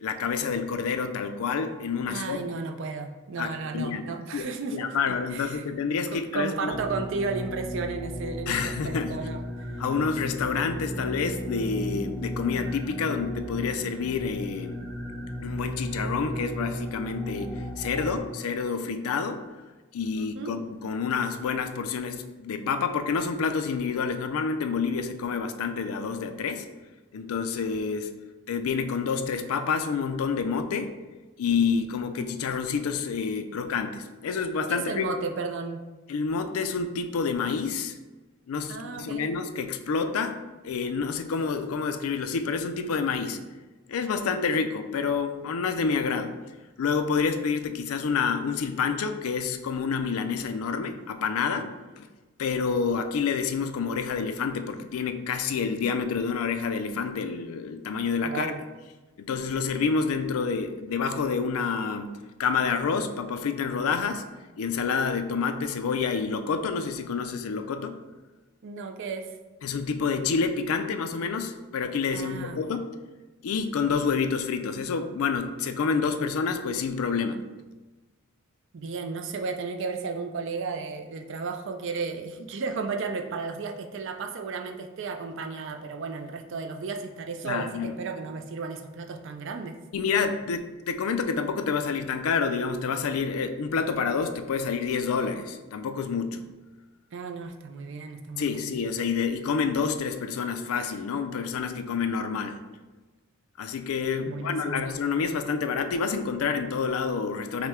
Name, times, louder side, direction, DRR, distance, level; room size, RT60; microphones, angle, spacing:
voice 1, 0.0-2.5 3.4-6.8 8.5-9.2 9.8-14.8 15.4-19.4 19.9-26.7 27.1-28.1 28.5-30.9 31.4-35.0 36.1-37.9 38.5-40.4 40.6-43.4 43.9-46.4 46.8-51.7 52.0-52.1 52.4-58.5 59.2-64.2 64.6-67.9 69.6-72.9 73.4-77.4 87.4-87.9 89.9-96.4 98.4-102.6 103.6-107.7, left 5 dB, 80° left, 8 dB, 0.4 m, -28 dB
voice 2, 2.1-5.7 6.1-9.8 20.2-20.5 34.7-35.8 38.7-39.3 58.2-58.6 68.6-69.3 72.1-72.6 78.7-89.8 97.1-98.7 104.2-104.8, right 4 dB, 60° right, 5 dB, 0.4 m, -34 dB
sound 1, 6.7-18.2, equal, 5° left, 0.6 m, -35 dB
5.5 x 2.2 x 3.5 m, 1.2 s
head